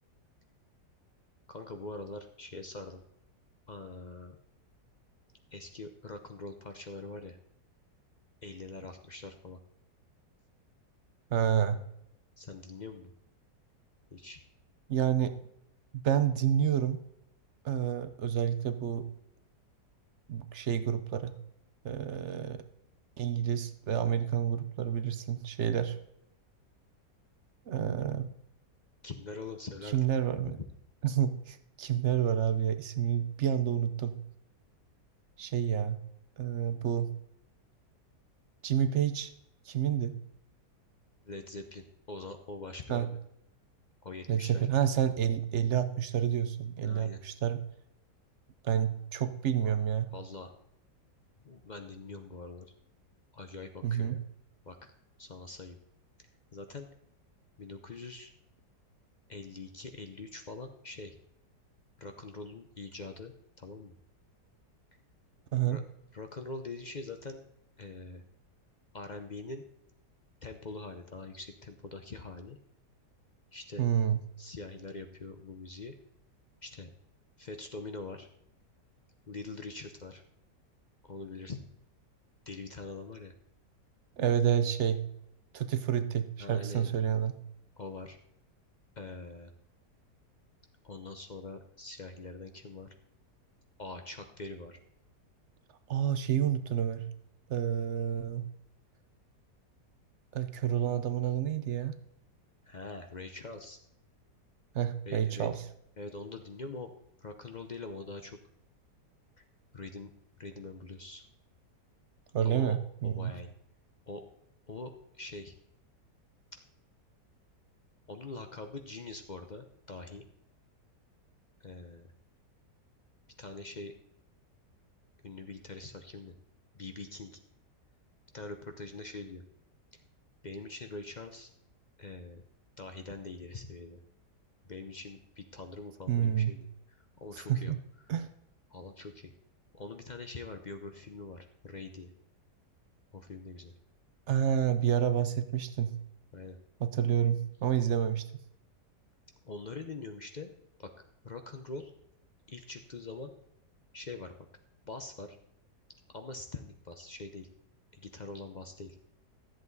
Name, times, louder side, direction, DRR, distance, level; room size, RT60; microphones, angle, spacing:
voice 1, 1.5-3.0 3.7-4.4 5.5-7.4 8.4-9.6 12.4-13.1 14.1-14.4 29.0-30.0 41.2-43.2 44.0-44.6 46.8-47.2 49.6-49.7 50.1-50.5 51.4-52.7 53.3-54.2 54.7-54.9 55.2-55.8 56.5-56.9 57.6-58.3 59.3-61.2 62.0-63.3 63.6-63.9 65.7-65.8 66.1-67.4 67.8-68.2 68.9-69.6 70.4-72.6 73.5-73.9 74.4-75.9 76.6-76.9 77.4-78.3 79.3-80.2 81.0-81.6 82.5-83.3 86.4-86.9 87.8-88.2 89.0-89.5 90.8-92.9 93.8-94.8 102.7-103.8 105.1-105.5 106.0-106.9 107.2-108.4 109.4-109.5 109.7-110.1 110.4-111.3 112.4-112.8 113.0-113.5 114.1-114.2 114.7-115.5 118.1-120.2 121.6-122.1 123.4-123.9 125.2-126.4 126.7-127.4 128.3-129.4 129.9-130.0 130.4-131.5 132.0-132.5 132.8-134.0 134.6-137.7 138.0-138.1 138.7-139.3 139.7-142.1 143.1-143.7 146.3-146.6 149.4-150.5 150.8-150.9 151.2-151.9 152.5-153.3 153.9-154.3 154.8-155.4 156.1-157.5 157.9-159.0, left 3 dB, 50° left, 7 dB, 0.5 m, -43 dB
voice 2, 11.3-11.8 14.9-15.4 15.9-17.0 17.6-19.1 20.3-21.3 21.8-22.6 23.2-26.0 27.7-28.3 29.9-30.6 31.0-34.2 35.4-36.0 36.4-37.1 38.6-39.3 39.7-40.2 42.9-43.1 44.3-47.6 48.6-50.1 53.8-54.2 65.5-65.8 73.8-74.2 84.2-85.0 85.5-87.3 95.9-97.1 97.5-98.4 100.3-101.9 104.7-105.6 112.3-113.3 136.1-136.5 137.3-137.8 138.1-138.3 144.3-145.9 146.8-148.3, right 9 dB, 60° right, 11 dB, 0.8 m, -29 dB
13.5 x 7.9 x 4.0 m, 0.75 s
omnidirectional pair, 1.8 m